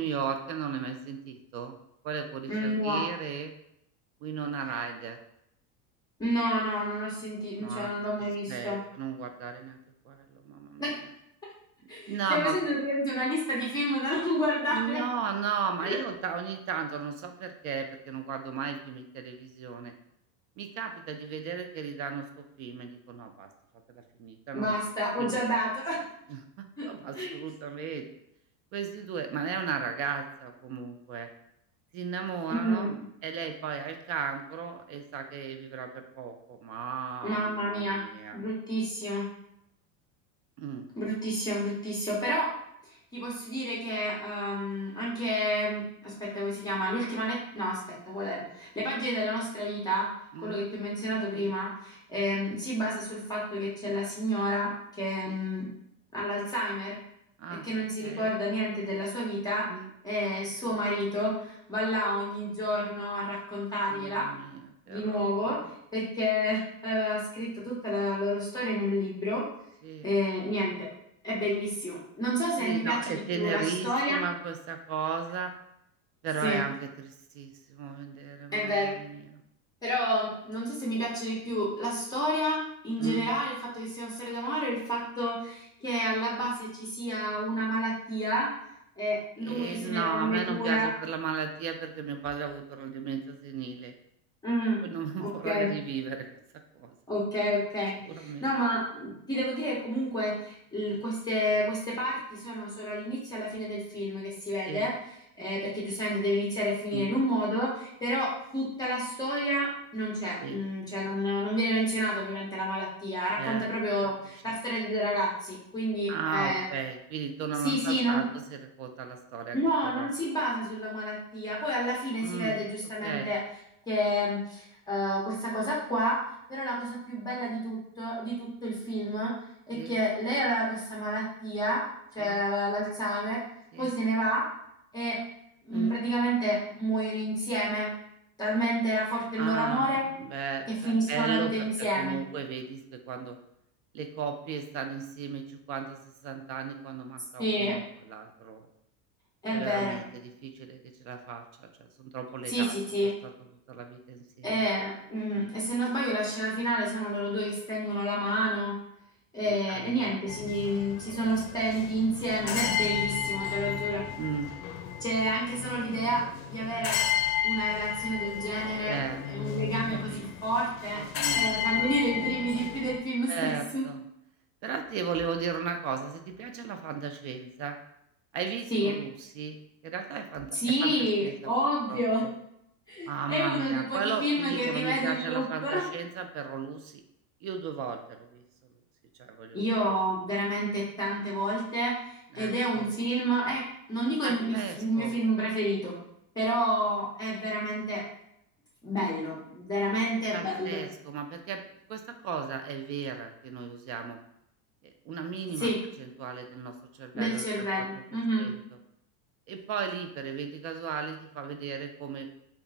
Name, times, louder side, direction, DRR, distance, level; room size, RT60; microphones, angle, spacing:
voice 1, 0.0-1.8 2.0-3.5 4.2-5.2 7.6-7.9 8.5-9.8 10.0-10.9 12.1-12.6 14.7-19.9 20.6-23.5 24.2-24.8 25.2-25.5 26.3-26.4 26.9-28.1 28.7-31.3 31.9-32.9 33.2-38.4 40.6-40.9 50.3-50.6 51.3-51.5 55.3-55.4 57.4-58.3 59.7-59.9 60.6-60.8 63.9-64.6 64.9-65.6 69.8-70.1 72.6-75.5 76.2-79.4 83.0-83.3 89.4-93.9 94.8-96.3 96.8-96.9 98.1-98.5 104.7-104.9 106.9-107.1 110.4-110.6 113.4-113.6 114.0-114.1 114.5-114.6 116.1-119.6 119.8-120.1 122.2-122.6 123.0-123.3 129.7-130.0 132.2-132.4 133.7-133.9 135.7-136.0 139.4-143.4 143.9-148.7 149.5-151.7 152.0-152.8 153.2-153.3 153.7-154.7 156.0-156.1 159.4-160.2 164.2-164.5 168.9-169.5 169.9-170.3 170.9-171.5 173.3-174.0 174.6-177.8 178.3-179.6 179.8-181.5 181.9-182.3 183.1-187.0 187.4-188.4 189.2-189.6 192.3-192.9 194.2-195.1 200.3-201.6 201.9-204.2 204.8-205.7 206.0-207.4 207.8-207.9 208.4-208.5 209.5-212.3, right 7 dB, 60° right, 6 dB, 0.5 m, -36 dB
voice 2, 2.5-3.0 6.2-8.8 10.8-10.9 11.9-15.0 15.8-16.0 24.5-26.0 26.8-26.9 27.1-27.4 32.5-32.9 37.2-38.0 38.3-39.3 40.9-42.5 43.1-50.1 50.4-54.7 55.0-55.6 56.1-57.0 57.6-59.6 60.0-64.3 64.9-65.6 65.9-69.4 70.0-70.9 71.2-74.2 76.4-76.6 78.5-78.9 79.8-88.5 89.0-90.9 94.4-94.8 95.2-95.7 97.1-104.9 105.4-108.3 108.5-116.6 117.6-118.2 119.5-123.4 123.9-126.2 126.5-129.3 129.7-131.8 132.1-133.4 133.8-134.4 134.9-135.2 135.6-137.9 138.4-140.1 140.8-142.2 147.4-147.7 149.4-150.0 152.5-153.1 154.4-158.7 159.3-164.0 165.0-166.2 166.5-167.0 167.4-168.9 169.3-173.8 178.7-178.9 180.5-182.2 182.9-185.8 189.5-193.6 193.9-196.0 196.4-198.0 198.8-200.8 205.6-205.8 207.1-208.5, equal, 10° left, -5 dB, 0.4 m, -30 dB
sound 1, 160.3-173.0, left 10 dB, 80° left, 0.5 m, -33 dB
3.0 x 2.4 x 3.8 m, 0.77 s
supercardioid pair, 155°, 43 cm